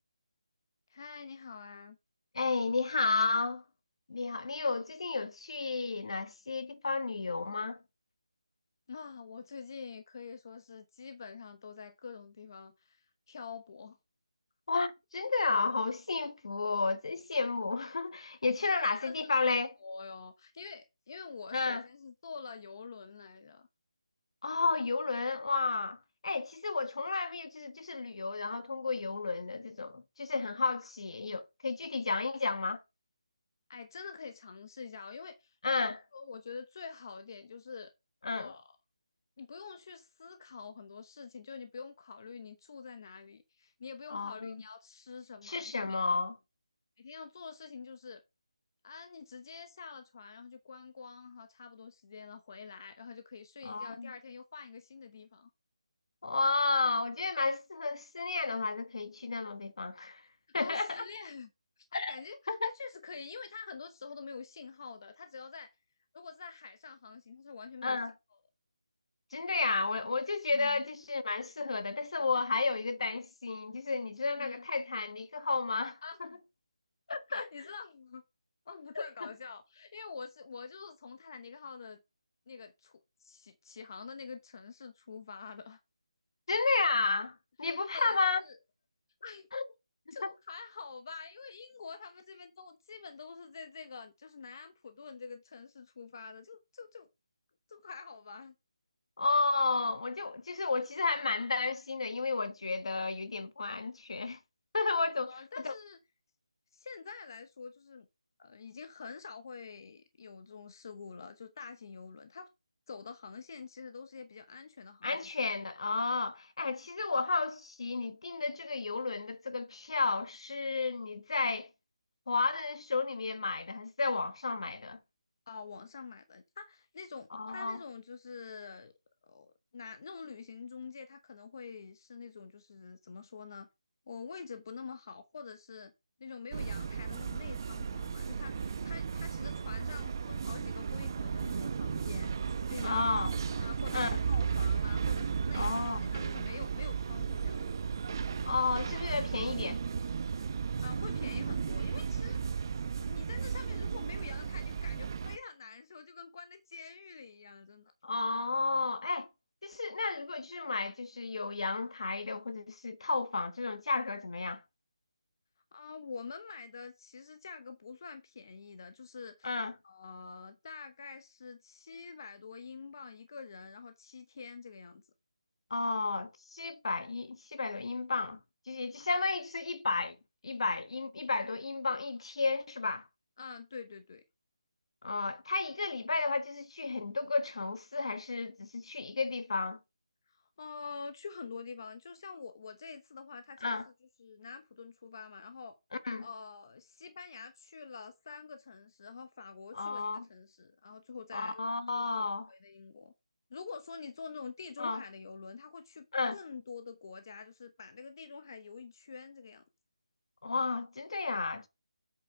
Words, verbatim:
嗨，你好啊。哎，你好，你好，你有最近有去哪些地方旅游吗？那我最近可以说是基本上都在各种地方漂泊。哇，真的啊，好幸福哦，真羡慕。也去了哪些地方嘞？我哟，因为因为我首嗯，先是坐了游轮来的。哦，游轮，哇，哎，其实我从来没有就是就是旅游，然后通过游轮的这种，就是很好奇，有可以具体讲一讲吗？哎，真的可以尝试一下哦，因为游嗯轮我觉得最好一点就是，呃，嗯，你不用去思考很多事情，就是你不用考虑你住在哪里，你也不用考虑你哦，要吃什么，你是什每么？每天要做的事情就是，啊，你直接下了船，然后去观光，然后差不多时间了回来，然后就可以睡一觉，第哦，二天又换一个新的地方。哇，我觉得蛮适合失恋的话，是可以去那种地方。哦，失恋，哎，感觉哎确实可以，因为它很多时候都没有信号的，它只要在如果是在海上航行，它是完全没有信嗯。号的。真的呀，我我就觉得嗯就是蛮适合的，但是我还有一个担心，就是你知道那个嗯，泰坦尼克号吗？你知道吗？哦，特搞笑，因为我是我就是从泰坦尼克号的那个出起起航的那个城市出发的。真的呀，你不怕对，就吗？是就还好吧，因为英国他们这边都基本都是在这个就是南安普顿这个城市出发的，就就就就还好吧。哦，我就就是我其实还蛮担心的，因为我觉得有点不安全。我总呃，但是我总现在来说，就是呃，已经很少会有这种事故了。就大型游轮，它走的航线其实都是一些比较安全的航安线。全的哦。哎，其实我好奇，你订的这个游轮的这个票是你在华人手里面买的，还是在网上买的？啊，网上买的，它那种它那哦种就是呃，拿那种旅行中介，它可能会是那种就是怎么说呢，我位置不那么好，或者是那种没有阳台的那种内舱，你懂吗？就它它它其实船上好几个规格的那个房间，那个叫什么哦，啊，或者是嗯，套房啊，或者什么类似的，哦，它就是没有没有窗户这样子。哦，是不是便宜点？啊，会便宜很多。因为其实你在那上面如果没有阳台，你会感觉非常难受，就跟关在监狱里一样，真的。哦，哎，就是那如果就是买就是有阳台的或者是套房这种价格怎么样？啊，我们买的其实价格不算便宜的，就是嗯，呃，大概是七百多英镑一个人，然后七天这个样子。哦，七百一七百多英镑，就也就相当于是一百一百英一百多英镑一天是吧？嗯，对对对。哦，他一个礼拜的话就是去很多个城市，还是只是去一个地方？呃，去很多地方，就像我我这一次的话，它这嗯次就是南安普顿出发嘛，然后嗯，呃，西班牙去了三个城市，然后法国去了一个哦城市，然后最后再就是回哦回的英国。如果说你坐那种地中海哦，的游轮，它会去嗯。更多的国家，就是把这个地中海游一圈这个样子。哇，真的呀？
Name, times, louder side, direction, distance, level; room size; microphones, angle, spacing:
voice 1, 0.9-2.0 8.9-14.0 18.7-19.1 19.4-23.7 33.7-35.8 36.1-37.9 38.4-38.7 39.4-46.0 47.0-48.2 48.8-55.5 60.5-61.5 61.8-65.7 66.1-68.0 70.5-70.8 74.3-74.7 76.0-76.4 77.3-78.2 78.7-82.0 82.5-85.8 87.6-88.6 89.2-89.5 90.1-97.1 97.7-98.5 105.3-106.0 106.7-108.1 108.4-112.5 112.9-115.2 125.5-128.9 129.2-133.7 134.1-135.9 136.2-143.0 143.4-147.7 150.8-152.6 153.0-157.9 165.7-169.6 169.8-175.0 183.4-184.2 190.3-193.8 194.2-195.7 196.2-201.6 201.9-203.1 203.5-209.6, left 5 dB, 35° left, 0.9 m, -46 dB
voice 2, 2.3-3.6 4.1-7.8 14.7-19.7 21.5-21.8 24.4-26.0 26.2-32.8 35.6-36.0 38.2-38.5 44.1-44.6 45.4-46.4 53.6-54.1 56.2-60.2 60.5-61.0 61.9-62.1 62.5-62.7 67.8-68.1 69.3-76.3 77.1-77.5 79.2-79.3 86.5-88.4 89.5-89.6 90.1-90.3 99.2-104.4 104.7-105.3 105.6-105.7 115.0-121.7 122.3-125.0 127.3-127.8 142.8-143.3 143.9-144.2 145.5-146.0 148.4-149.8 158.0-159.3 159.6-164.6 169.4-169.7 175.7-178.4 178.7-180.2 180.4-183.0 185.0-189.8 193.6-193.9 196.0-196.3 199.7-200.2 201.3-202.5 204.8-205.0 206.1-206.4 210.4-211.7, left 3 dB, 55° left, 1.2 m, -32 dB
sound 1, 136.5-155.4, right 6 dB, 35° right, 0.8 m, -34 dB
7.9 x 6.9 x 3.6 m
figure-of-eight pair, 170°, 3 cm